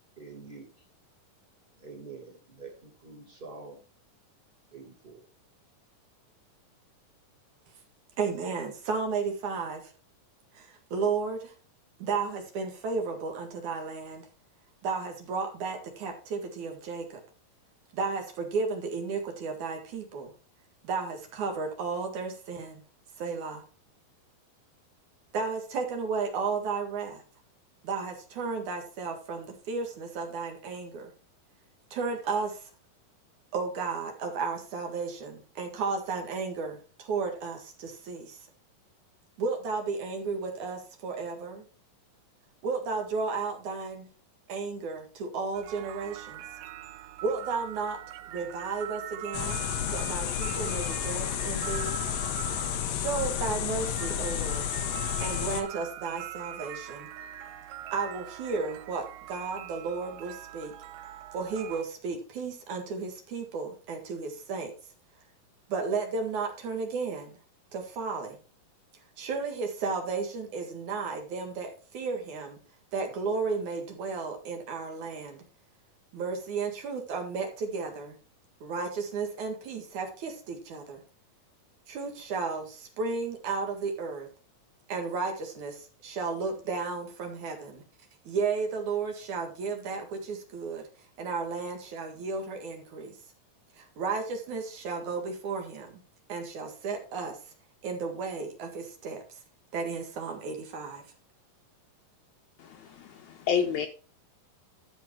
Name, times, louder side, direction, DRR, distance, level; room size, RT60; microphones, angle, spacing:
voice 1, 0.2-0.7 1.8-3.8 4.7-5.2, right 4 dB, 20° right, 1 dB, 2.0 m, -46 dB
voice 2, 8.2-9.8 10.5-11.5 12.0-14.3 14.8-17.2 17.9-20.3 20.8-22.8 23.2-23.6 25.3-27.2 27.8-31.1 31.9-32.7 33.5-38.4 39.4-41.6 42.6-44.1 44.5-46.4 47.2-48.0 48.3-49.6 49.9-52.0 52.9-54.7 55.2-57.1 57.9-60.7 61.3-64.7 65.7-67.4 67.7-68.4 69.2-72.6 72.9-75.4 76.1-78.2 78.6-81.0 81.9-84.3 84.9-87.8 88.3-90.8 91.2-93.2 93.8-96.0 96.3-97.4 97.8-99.4 99.7-101.0, right 4 dB, 60° right, 4 dB, 3.0 m, -33 dB
sound 1, 45.5-61.8, right 12 dB, 80° right, 2.3 m, -42 dB
sound 2, 49.3-55.6, left 11 dB, 85° left, 1.4 m, -31 dB
voice 3, 102.6-103.9, left 7 dB, 70° left, 6 dB, 1.9 m, -30 dB
12.5 x 5.7 x 4.6 m, 0.36 s
omnidirectional pair, 4.0 m